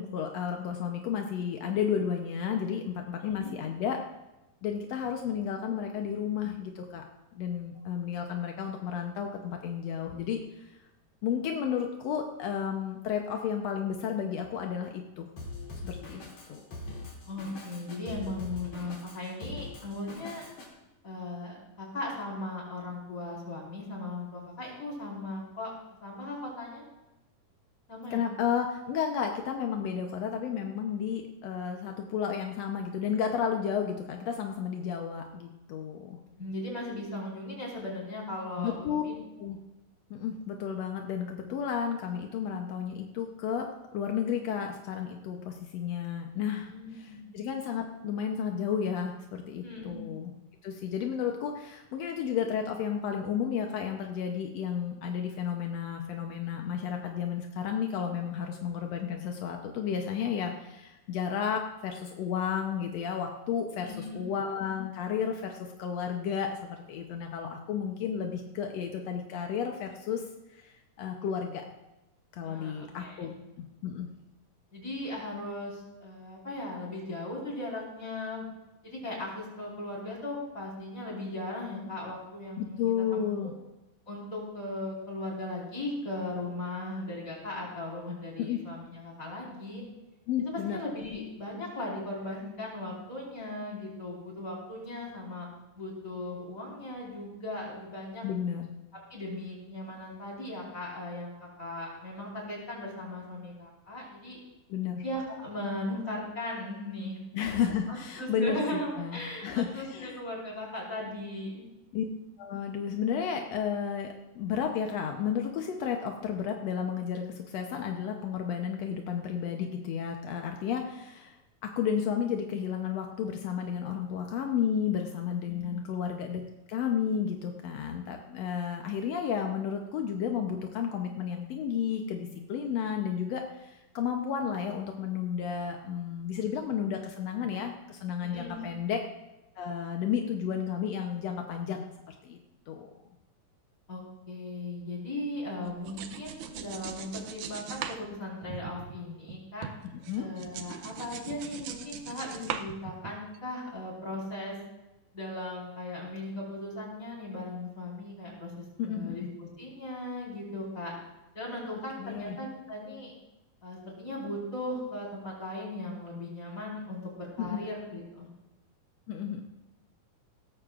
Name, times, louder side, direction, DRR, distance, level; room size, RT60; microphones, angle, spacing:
voice 1, 0.0-4.0 4.6-7.0 7.3-10.7 11.2-15.3 15.8-16.2 16.5-16.7 28.1-36.2 38.6-39.0 39.4-39.6 40.1-50.3 50.6-70.2 70.5-71.6 72.3-73.3 73.8-74.1 82.6-83.5 88.4-88.6 90.3-90.8 98.2-98.7 104.7-105.0 107.3-108.6 109.0-110.2 111.9-112.0 112.4-121.4 121.6-126.4 126.7-139.0 139.6-142.4 142.7-142.9 150.1-150.3 158.8-159.3 162.0-162.4 167.4-167.6 169.1-169.4, left 8 dB, 75° left, 3 dB, 1.5 m, -32 dB
Drum kit, 15.4-20.7, left 3 dB, 50° left, 3.7 m, -42 dB
voice 2, 17.3-20.4 21.0-25.7 26.0-26.8 27.9-28.2 36.4-39.1 46.5-47.2 49.6-50.0 63.8-64.2 72.4-73.4 74.7-78.4 78.8-82.8 83.1-83.3 84.1-89.8 90.4-95.5 95.7-98.2 99.1-104.4 105.0-107.2 107.9-111.6 125.5-125.7 138.2-138.7 143.9-149.7 150.2-154.6 155.1-160.9 161.3-163.1 163.6-168.3, left 2 dB, 20° left, -4 dB, 4.8 m, -38 dB
sound 1, 145.6-149.4 149.6-153.4, right 9 dB, 80° right, 1.9 m, -40 dB
17.5 x 14.0 x 2.5 m, 0.98 s
omnidirectional pair, 4.0 m